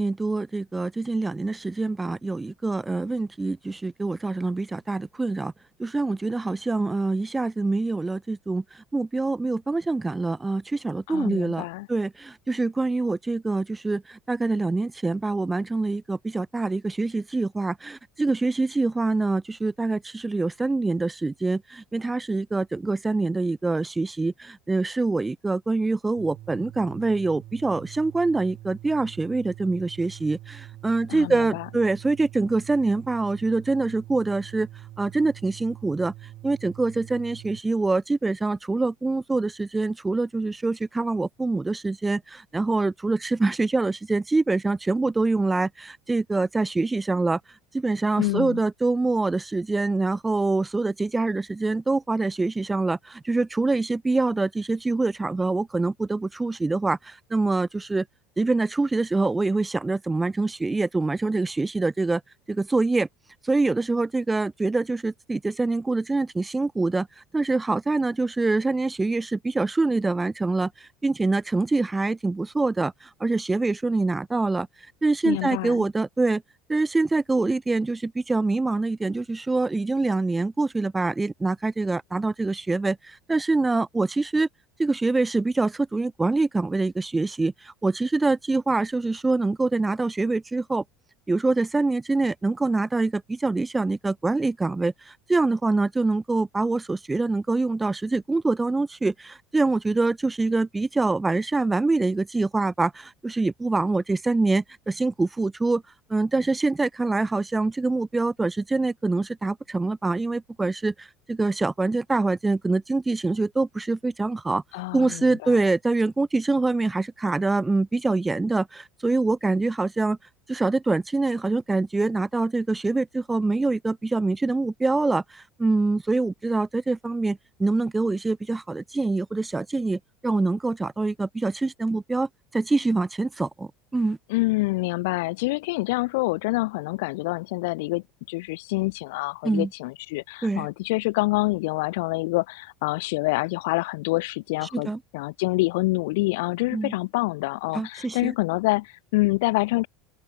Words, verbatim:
年多这个接近两年的时间吧，有一个，呃，问题就是给我造成了比较大的困扰，就是让我觉得好像，呃，一下子没有了这种目标，没有方向感了，啊，缺少了动啊，力了。明白。对，就是关于我这个就是大概在两年前吧，我完成了一个比较大的一个学习计划。这个学习计划呢，就是大概持续了有三年的时间，因为它是一个整个三年的一个学习，呃，是我一个关于和我本岗位有比较相关的一个第二学位的这么一个学习。嗯，这啊，明白。个对，所以这整个三年吧，我觉得真的是过得是呃，真的挺辛苦的。因为整个这三年学习，我基本上除了工作的时间，除了就是说去看望我父母的时间，然后除了吃饭睡觉的时间，基本上全部都用来这个在学习上了。基本上所有嗯。的周末的时间，然后所有的节假日的时间都花在学习上了。就是除了一些必要的这些聚会的场合，我可能不得不出席的话，那么就是即便在出席的时候，我也会想着怎么完成学业，怎么完成这个学习的这个这个作业。所以有的时候这个觉得就是自己这三年过得真的挺辛苦的，但是好在呢，就是三年学业是比较顺利地完成了，并且呢，成绩还挺不错的，而且学位顺利拿到了。但是现在给明白。我的对，但是现在给我一点就是比较迷茫的一点，就是说已经两年过去了吧，也拿开这个拿到这个学位。但是呢，我其实这个学位是比较侧重于管理岗位的一个学习，我其实的计划就是说能够在拿到学位之后，比如说在三年之内能够拿到一个比较理想的一个管理岗位。这样的话呢，就能够把我所学的能够用到实际工作当中去，这样我觉得就是一个比较完善完美的一个计划吧，就是也不枉我这三年的辛苦付出。嗯，但是现在看来好像这个目标短时间内可能是达不成了吧，因为不管是这个小环境、大环境，可能经济形势都不是非常好，公啊，司明白。对，在员工晋升方面还是卡得，嗯，比较严的。所以我感觉好像至少在短期内好像感觉拿到这个学位之后，没有一个比较明确的目标了。嗯，所以我不知道在这方面你能不能给我一些比较好的建议或者小建议，让我能够找到一个比较清晰的目标，再继续往前走。嗯。嗯，明白。其实听你这样说，我真的很能感觉到你现在的一个就是心情啊和一个嗯，情绪。对。呃，的确是刚刚已经完成了一个，呃，学位，而且花了很多时间和是的。然后精力和努力啊，这是非嗯。常棒的，啊。好，谢谢。但是可能在嗯，在完成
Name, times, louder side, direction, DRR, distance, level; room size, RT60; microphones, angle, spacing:
voice 1, 0.0-5.5 5.8-34.7 35.0-36.1 36.4-47.4 47.7-58.0 58.4-62.2 62.5-63.1 63.4-67.1 67.3-74.7 75.0-76.4 76.7-84.5 84.8-90.8 91.3-105.8 106.1-114.6 114.9-120.2 120.5-134.2 139.4-139.7 140.4-140.7 144.7-145.0 146.7-146.9 147.7-148.3, right 3 dB, 15° right, 0.6 m, -25 dB
voice 2, 11.1-11.9 31.1-31.6 48.2-48.6 75.2-75.8 114.7-115.6 134.3-149.9, left 23 dB, 70° left, 2.0 m, -26 dB
sound 1, 26.2-37.6, right 16 dB, 55° right, 5.0 m, -44 dB
open air
hypercardioid pair, 75°, 0 cm